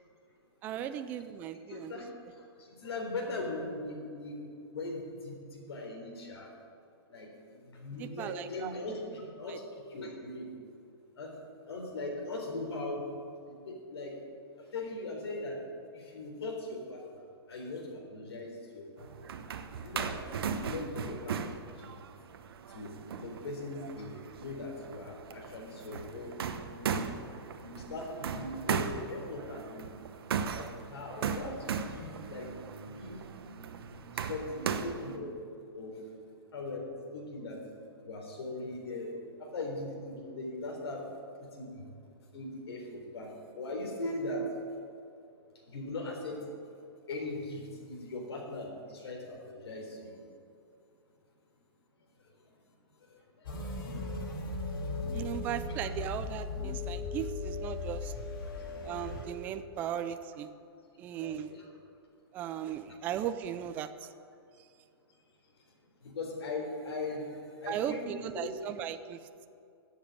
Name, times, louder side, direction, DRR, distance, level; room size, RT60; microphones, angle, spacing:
voice 1, 0.6-1.9 8.0-8.7 9.5-9.6 55.1-58.1 58.8-60.5 61.0-61.5 62.3-63.9 67.7-69.2, right 10 dB, 15° right, 10 dB, 0.3 m, -37 dB
voice 2, 1.7-2.1 2.8-6.5 7.1-7.3 7.8-9.6 9.9-10.5 11.2-11.3 11.7-13.1 13.6-14.1 14.7-15.6 15.9-17.0 17.5-18.8 19.8-20.1 20.5-21.6 21.8-21.9 22.7-22.9 23.2-24.1 24.4-26.3 26.7-27.0 27.6-28.1 28.3-29.9 30.5-31.5 31.9-32.5 33.0-33.2 34.2-35.3 35.7-35.9 36.5-36.8 37.1-37.6 38.0-39.1 39.5-41.0 41.6-41.7 42.3-43.3 43.5-44.4 45.7-46.4 47.1-47.6 47.9-49.9 55.8-55.9 61.2-61.6 66.2-67.3 67.6-68.1 68.4-68.5, left 2 dB, 80° left, -1 dB, 3.9 m, -39 dB
sound 1, 19.0-35.2, right 6 dB, 65° right, 1.0 m, -38 dB
sound 2, 53.4-59.3, left 3 dB, 55° left, 2.9 m, -37 dB
15.0 x 7.5 x 8.8 m, 2.4 s
hypercardioid pair, 165°, 13 cm